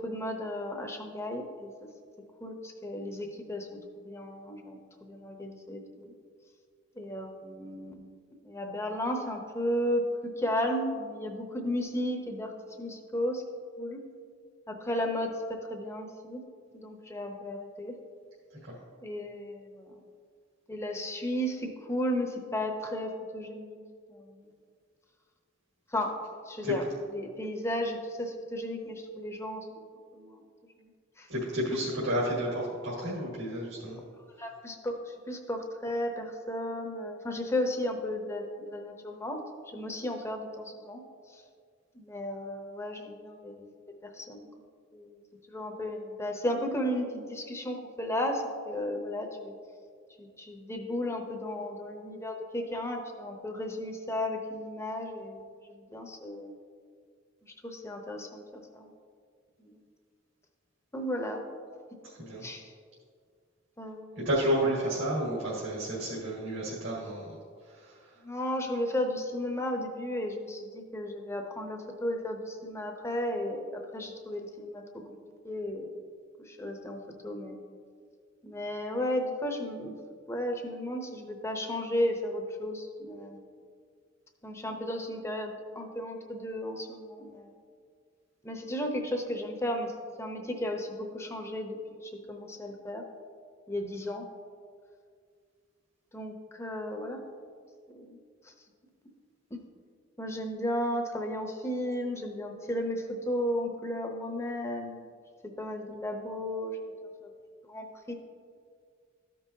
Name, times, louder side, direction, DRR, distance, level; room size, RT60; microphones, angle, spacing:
voice 1, 0.0-1.7 2.4-6.1 6.9-8.0 8.4-10.1 10.4-12.5 12.8-13.4 13.8-14.0 14.7-16.4 16.7-17.9 19.0-19.9 20.7-23.8 24.1-24.5 25.9-26.2 26.5-26.8 27.1-29.8 30.1-30.4 31.2-31.3 34.4-41.0 41.3-41.4 41.9-43.7 44.0-44.5 44.9-45.2 45.5-49.5 50.2-56.5 57.6-58.9 59.6-59.7 60.9-61.4 62.4-62.7 63.8-64.2 68.2-74.9 75.4-75.9 76.5-77.6 78.4-79.9 80.3-83.4 84.4-87.6 88.4-89.9 90.2-93.1 93.7-94.3 96.1-97.2 97.9-98.2 98.4-98.5 99.5-99.6 100.2-105.0 105.4-107.3 107.6-108.1, left 1 dB, 15° left, 3 dB, 0.8 m, -34 dB
voice 2, 31.3-34.0 62.2-62.5 64.1-67.4 67.7-68.1, right 1 dB, 90° right, -7 dB, 1.8 m, -31 dB
13.5 x 5.4 x 2.8 m, 2.1 s
head